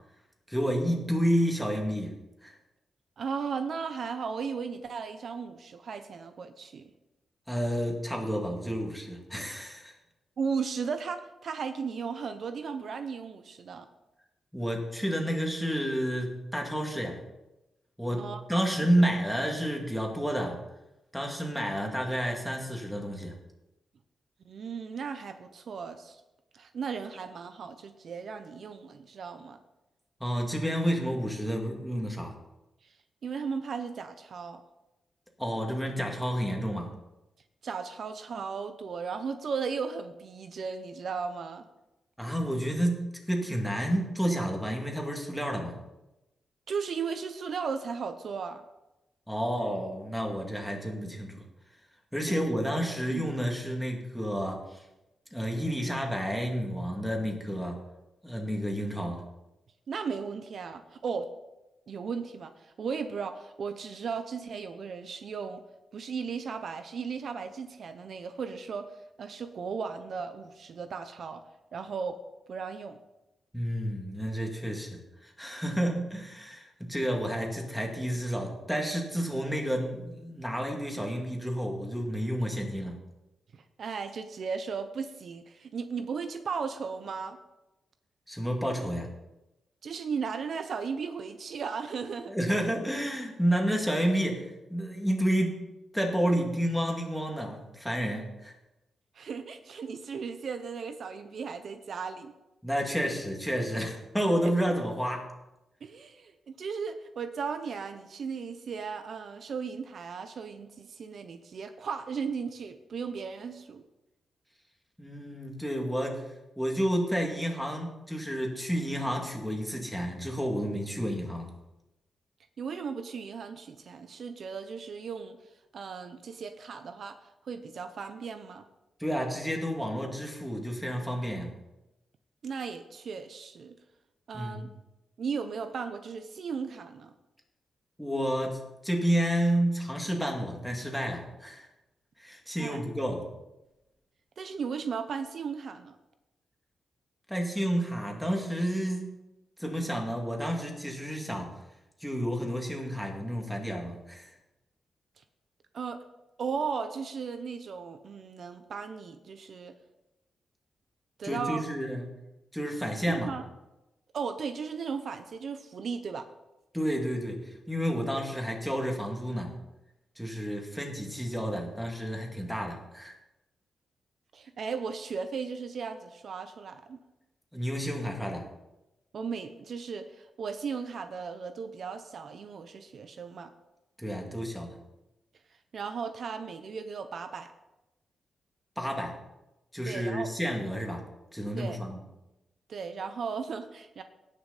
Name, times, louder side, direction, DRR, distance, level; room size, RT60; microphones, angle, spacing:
voice 1, 0.5-2.1 2.4-2.5 7.5-9.9 14.5-17.2 18.0-20.6 21.1-23.3 30.2-32.3 35.4-36.9 42.2-45.8 49.3-51.4 52.1-54.8 55.3-57.8 58.2-59.2 73.5-83.0 88.3-89.1 92.3-95.7 95.9-98.5 102.6-105.2 115.0-121.5 129.0-131.5 134.3-134.6 138.0-141.7 142.2-143.3 147.3-149.1 149.6-151.5 152.0-154.3 161.2-162.1 162.5-163.3 166.7-169.6 170.2-173.1 177.5-178.4 184.0-184.7 188.8-189.1 189.7-191.0 191.3-192.0, equal, ahead, 1 dB, 2.2 m, -30 dB
voice 2, 3.2-6.9 10.4-13.9 18.2-18.9 24.5-26.2 26.5-29.6 32.8-32.9 33.2-34.6 37.6-41.6 46.7-48.6 52.2-52.4 53.1-53.3 59.9-61.3 61.9-65.6 65.9-71.4 71.7-72.2 72.5-73.0 83.5-87.4 89.8-92.3 99.1-102.3 104.4-104.5 105.8-113.8 122.6-125.4 125.7-127.2 127.4-128.7 132.4-133.7 134.3-134.7 135.2-137.1 142.6-142.8 144.4-146.0 155.2-155.3 155.7-156.1 156.4-159.7 161.2-161.6 163.1-163.4 164.1-166.3 174.3-177.0 179.1-183.5 185.7-187.5 189.9-190.3 191.6-191.8 192.7-194.0, right 5 dB, 60° right, 9 dB, 0.7 m, -36 dB
17.5 x 6.3 x 4.1 m, 0.98 s
cardioid pair, 105°, 0 cm